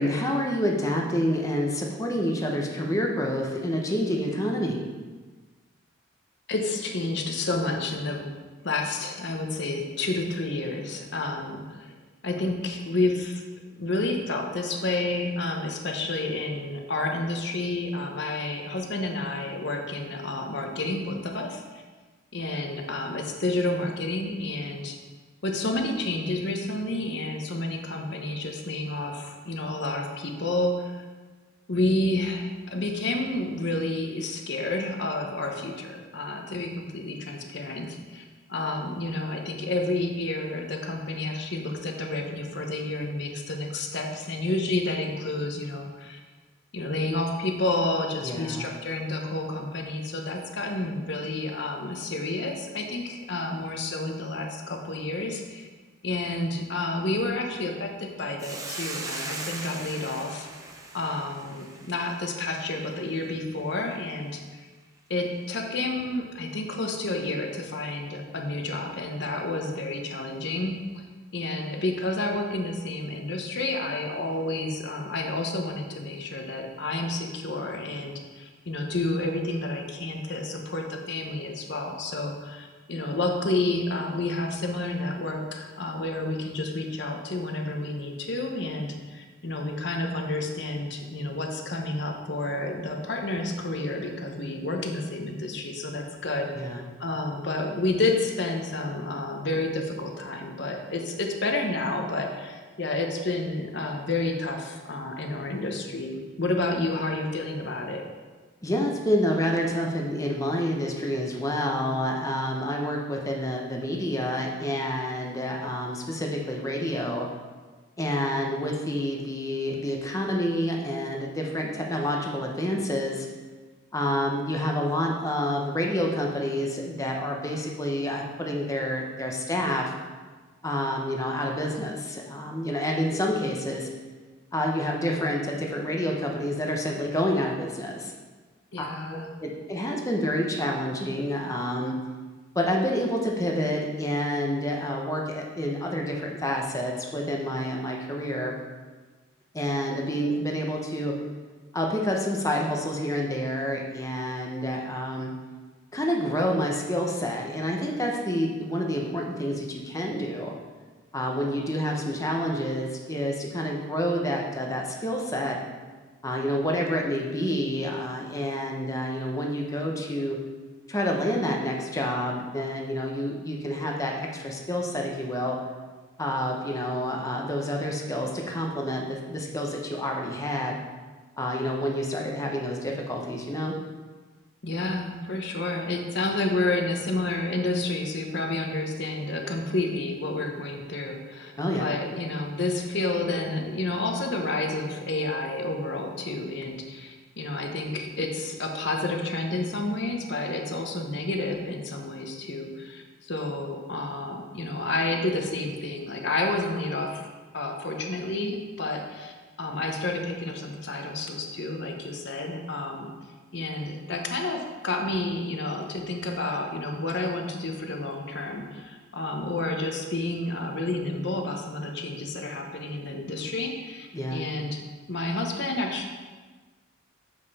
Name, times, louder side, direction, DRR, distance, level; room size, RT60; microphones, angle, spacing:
voice 1, 0.0-4.8 48.2-48.7 96.6-96.8 108.6-117.3 118.0-123.3 123.9-129.8 130.6-133.9 134.5-138.1 138.8-138.9 139.1-141.9 142.5-148.5 149.5-151.1 151.7-155.3 155.9-160.5 161.1-165.6 166.2-170.4 170.9-175.6 176.2-180.8 181.4-183.7 191.6-191.9 224.1-224.4, equal, 15° left, 0 dB, 0.8 m, -28 dB
voice 2, 6.5-8.3 8.6-11.9 12.2-13.4 13.8-21.8 22.3-25.0 25.4-31.0 31.7-46.2 46.7-55.7 56.0-60.5 60.9-64.6 65.1-70.8 71.3-108.0 138.7-139.3 184.6-207.3 207.5-209.3 209.6-213.1 213.5-224.8 225.1-226.0, left 2 dB, 60° left, 3 dB, 0.9 m, -30 dB
Hiss, 58.4-62.9, right 2 dB, 15° right, 0.6 m, -39 dB
7.4 x 5.4 x 4.1 m, 1.3 s
head